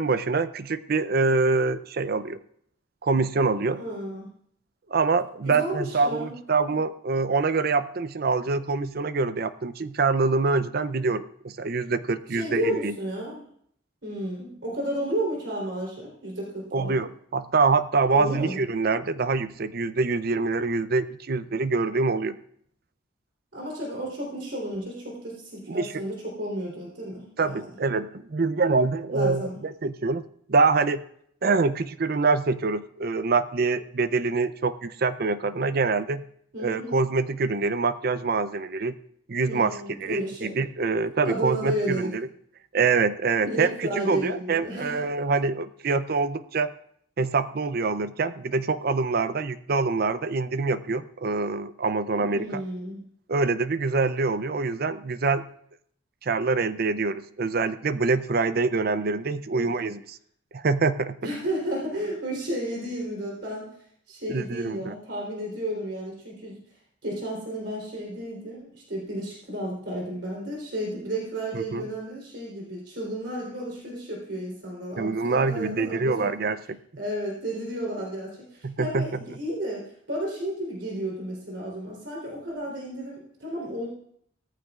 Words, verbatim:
başına küçük bir e, şey alıyor. Komisyon alıyor. Hmm. Ama ben Güzelmiş hesabımı, ya. kitabımı e, ona göre yaptığım için, alacağı komisyona göre de yaptığım için karlılığımı önceden biliyorum. Mesela yüzde kırk, Şey yüzde yapıyor musun elli ya? Hmm. O kadar oluyor mu kâr marjı? Yüzde kırk on. oluyor. Hatta hatta bazı Oluyor niş mu? ürünlerde daha yüksek. yüzde yüz yirmileri, yüzde iki yüzleri gördüğüm oluyor. Ama tabii o çok niş olunca çok da Niş sirkülasyonda çok olmuyordu değil mi? Tabii, Yani evet. Biz genelde e, ne lazım. seçiyoruz? Daha hani küçük ürünler seçiyoruz. E, nakliye bedelini çok yükseltmemek adına genelde Hı e, hı. kozmetik ürünleri, makyaj malzemeleri, yüz Hmm, öyle maskeleri gibi. şey. E, tabii Adana kozmetik reyonu. ürünleri. Evet, evet. Hem küçük Bilekler oluyor hem reyonu. e, hani fiyatı oldukça hesaplı oluyor alırken. Bir de çok alımlarda, yüklü alımlarda indirim yapıyor e, Amazon Amerika. Hmm. Öyle de bir güzelliği oluyor. O yüzden güzel karlar elde ediyoruz. Özellikle Black Friday dönemlerinde hiç uyumayız biz. O şey yedi yirmi dört ben şey değil Dediğim ya tahmin ediyorum yani çünkü geçen sene ben şeydeydim işte Birleşik Krallık'taydım ben de şeydi Black Hı Friday hı. dönemleri şey gibi çılgınlar gibi alışveriş yapıyor insanlar Çılgınlar altılar gibi falan deliriyorlar alacak. gerçekten. Evet deliriyorlar gerçek. Ya ben, iyi de bana şey gibi geliyordu mesela o zaman sanki o kadar da indirim tamam o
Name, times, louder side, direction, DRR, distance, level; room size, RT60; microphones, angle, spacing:
voice 1, 0.0-2.4 3.0-3.8 4.9-13.0 16.7-22.4 25.7-25.9 27.4-30.2 30.5-31.0 31.4-36.2 36.6-38.9 39.3-42.3 42.7-46.7 47.2-52.6 53.3-55.4 56.2-60.2 60.5-61.2 64.3-65.0 71.5-71.8 75.0-76.8 78.6-79.1, right 4 dB, 50° right, 13 dB, 0.5 m, -25 dB
voice 2, 3.6-4.3 5.4-6.3 6.7-6.8 12.3-13.4 14.0-17.0 18.1-18.6 23.5-27.7 29.1-29.6 36.5-37.0 39.5-40.6 41.3-42.1 43.5-45.0 52.3-53.1 59.5-59.7 61.2-63.7 64.1-66.6 67.0-76.3 77.0-83.9, right 1 dB, 70° right, -3 dB, 3.6 m, -32 dB
18.0 x 14.5 x 2.4 m, 0.66 s
head